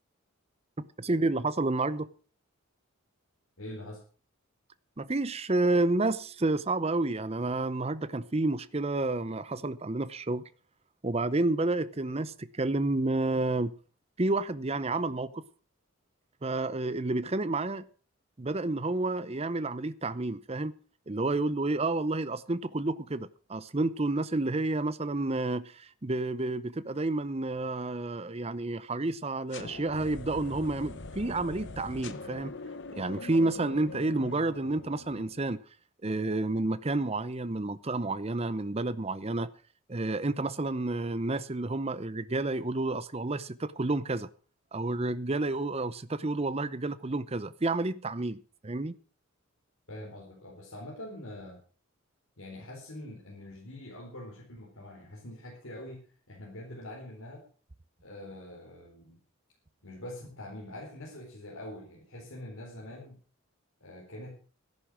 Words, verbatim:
يا سيدي اللي حصل النهارده ايه اللي حصل؟ مفيش آه، الناس صعبة قوي. يعني أنا النهارده كان في مشكلة ما حصلت عندنا في الشغل، وبعدين بدأت الناس تتكلم. آه، في واحد يعني عمل موقف، فاللي بيتخانق معاه بدأ إن هو يعمل عملية تعميم، فاهم؟ اللي هو يقول له إيه، آه والله ده أصل أنتوا كلكم كده، أصل أنتوا الناس اللي هي مثلا آه، ب- ب- بتبقى دايما آه، يعني حريصة على أشيائها، يبدأوا إن هم يعملوا في عملية تعميم، فاهم؟ يعني في مثلا إن أنت إيه، لمجرد إن أنت مثلا إنسان آه، من مكان معين، من منطقة معينة، من بلد معينة. آه، أنت مثلا آه، الناس اللي هم الرجالة يقولوا أصل والله الستات كلهم كذا، او الرجاله يقول او الستات يقولوا والله الرجاله كلهم كذا، في عمليه تعميم، فاهمني؟ فاهم قصدك، اه بس عامة آه، يعني حاسس ان ان مش دي اكبر مشاكل المجتمع، يعني حاسس ان في حاجات كتير قوي احنا بجد بنعاني منها. آه، مش بس التعميم، عارف الناس ما بقتش زي الاول، يعني تحس ان الناس زمان آه، كانت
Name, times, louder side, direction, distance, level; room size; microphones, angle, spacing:
voice 1, 0.8-2.1 5.0-10.4 11.0-13.7 14.2-15.4 16.4-17.9 18.4-20.7 21.1-32.5 33.0-35.6 36.0-39.5 39.9-44.3 44.7-48.4 48.6-48.9, right 2 dB, 30° right, 0.7 m, -30 dB
voice 2, 3.6-4.0 49.9-51.6 52.4-57.4 58.0-59.2 59.8-63.2 63.8-64.4, left 1 dB, 75° left, 4.5 m, -44 dB
sound 1, 29.5-35.5, left 3 dB, 55° left, 1.0 m, -43 dB
13.5 x 11.0 x 6.2 m
head